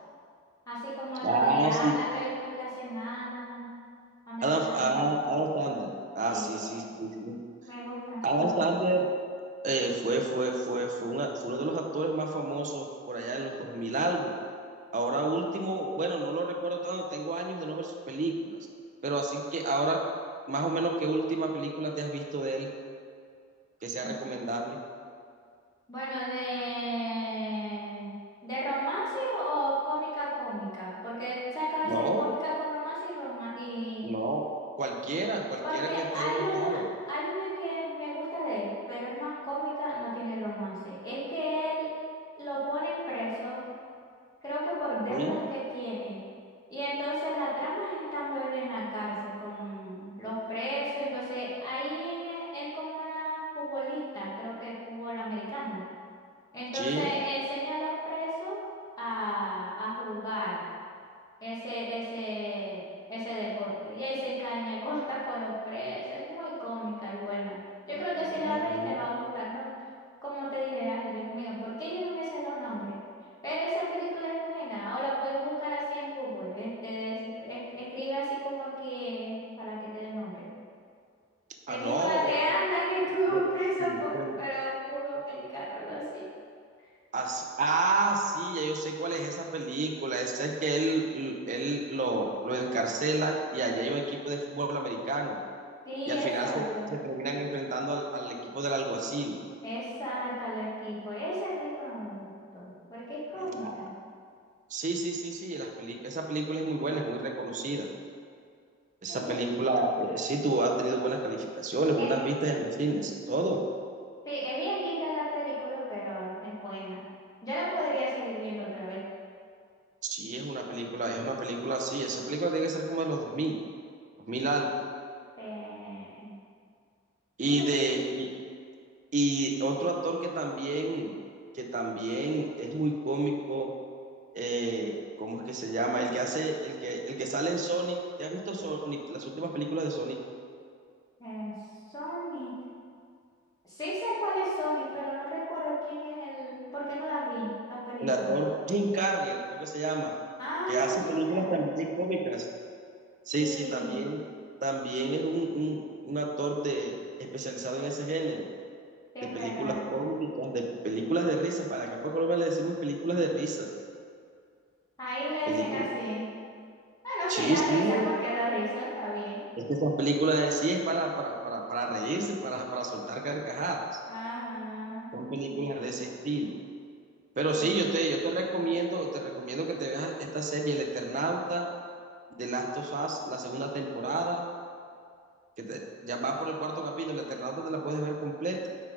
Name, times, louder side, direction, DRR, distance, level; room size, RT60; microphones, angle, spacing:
voice 1, 0.7-3.7 4.3-5.1 6.3-6.9 7.6-8.6 24.0-24.2 25.9-34.1 35.6-36.8 37.1-41.9 42.4-43.6 44.4-46.2 46.7-55.8 56.5-58.7 59.0-60.6 61.4-62.8 63.1-67.6 67.9-69.7 70.2-73.0 73.4-80.5 81.7-84.1 84.4-86.2 95.8-96.9 99.6-103.9 109.1-109.4 112.0-112.1 114.2-117.0 117.4-119.0 125.4-126.3 127.5-127.8 141.2-141.5 141.9-142.5 143.7-148.4 150.4-151.6 153.4-154.0 159.1-159.9 165.0-166.2 167.0-169.4 174.1-175.2 175.4-175.6 177.6-177.7, equal, 20° left, -7 dB, 1.4 m, -33 dB
voice 2, 1.2-1.9 4.4-7.4 8.2-9.0 9.6-14.3 14.9-18.6 19.0-20.0 20.5-22.7 23.8-24.8 31.8-32.3 34.0-34.5 34.8-36.8 45.1-45.4 56.7-57.1 68.4-69.1 81.7-82.4 83.3-83.4 83.8-84.3 87.1-95.4 96.1-96.6 96.9-99.4 103.3-103.8 104.7-107.9 109.0-113.6 120.1-123.6 124.3-124.7 127.4-128.3 129.1-131.1 131.5-133.7 134.3-140.2 148.0-150.2 150.7-152.5 153.3-154.2 154.6-158.5 159.2-163.7 165.5-165.8 167.3-168.1 169.6-173.8 175.1-176.6 177.4-181.7 182.4-184.5 185.6-188.7, right 2 dB, 40° right, 2 dB, 0.6 m, -30 dB
5.5 x 4.6 x 4.8 m, 2.2 s
head